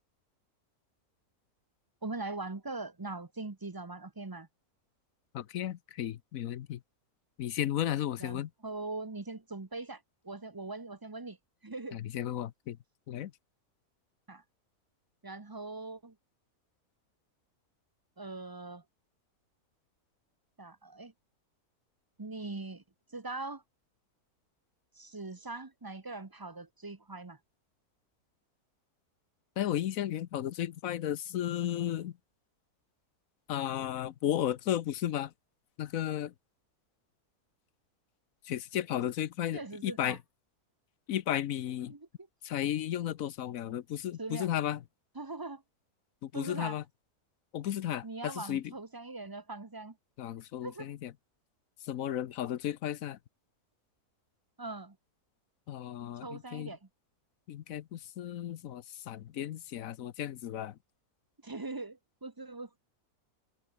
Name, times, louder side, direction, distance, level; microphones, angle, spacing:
voice 1, 2.0-4.5 8.2-11.4 11.6-12.0 14.3-14.4 15.2-16.1 18.2-18.8 20.6-21.1 22.2-22.8 23.1-23.6 25.0-27.4 39.5-40.2 41.9-42.3 44.2-44.5 45.1-45.6 46.3-46.8 48.0-50.0 50.6-50.9 54.6-55.0 56.2-56.9 61.4-62.8, right 3 dB, 20° right, 0.8 m, -41 dB
voice 2, 5.3-6.8 7.4-8.5 11.9-12.8 13.1-13.3 29.6-32.1 33.5-35.3 35.8-36.3 38.5-40.2 41.1-41.9 42.4-44.8 46.2-46.8 47.5-48.6 50.2-51.1 51.9-53.2 55.7-56.7 57.5-60.7, left 11 dB, 65° left, 1.1 m, -34 dB
omnidirectional pair, 1.6 m